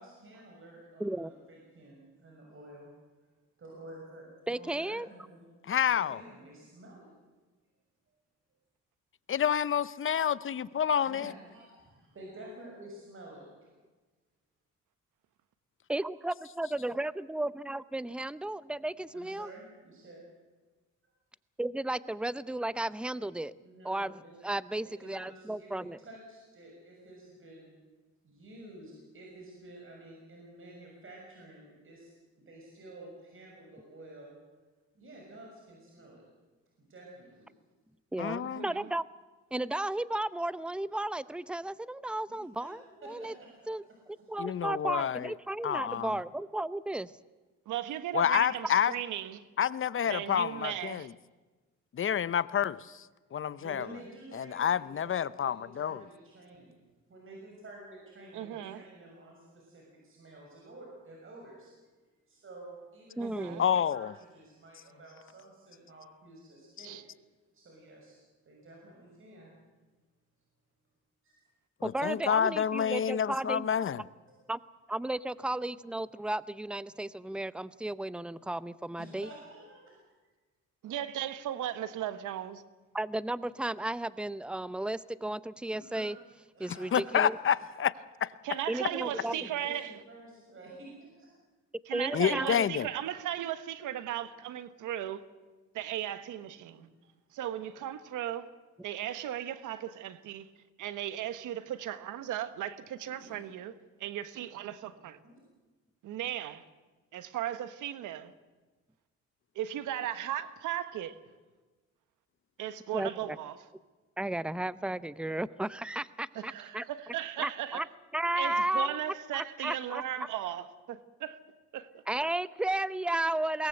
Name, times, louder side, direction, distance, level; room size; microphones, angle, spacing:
voice 1, 0.0-2.9 3.6-5.4 5.9-7.1 11.0-13.4 19.1-20.2 23.6-24.3 24.8-27.7 28.2-32.1 32.4-34.3 34.9-36.2 36.8-37.5 42.3-44.3 45.7-46.1 53.6-56.8 57.1-61.7 62.3-67.0 67.5-68.2 68.4-69.6 71.2-71.4 73.2-73.4 79.0-80.0 85.7-86.1 86.5-87.4 89.0-91.3 96.4-96.9 103.2-103.4 104.9-105.4, right 1 dB, 45° right, 6.5 m, -51 dB
voice 2, 1.0-1.3 4.5-5.1 15.9-19.5 21.6-23.5 23.8-26.0 38.1-39.1 39.5-43.3 43.7-43.8 44.3-47.1 63.2-63.6 71.8-73.7 74.5-74.6 74.9-79.3 82.9-86.2 86.6-87.4 88.7-89.3 91.9-92.7 112.9-113.4 114.2-116.8 117.4-117.9 118.1-119.0 119.3-120.0 122.1-123.7, right 1 dB, 5° right, 0.6 m, -34 dB
voice 3, 5.7-6.2 9.3-11.3 38.2-38.7 44.4-45.3 45.6-46.2 48.1-48.9 49.6-51.1 51.9-53.9 54.3-56.0 63.6-64.1 71.8-74.0 86.9-87.9 92.1-92.9, left 8 dB, 45° left, 0.8 m, -29 dB
voice 4, 38.4-38.9 47.7-49.4 50.1-51.1 58.3-58.8 63.2-63.6 66.8-67.0 80.8-82.6 88.4-89.9 91.9-95.2 95.7-96.9 97.3-98.5 98.8-100.5 100.8-103.7 104.0-105.2 106.0-106.6 107.1-108.3 109.5-111.2 112.6-113.6 116.3-117.9 118.4-121.4 121.7-121.9, right 11 dB, 85° right, 1.3 m, -36 dB
22.5 x 18.0 x 8.0 m
cardioid pair, 90°, 30 cm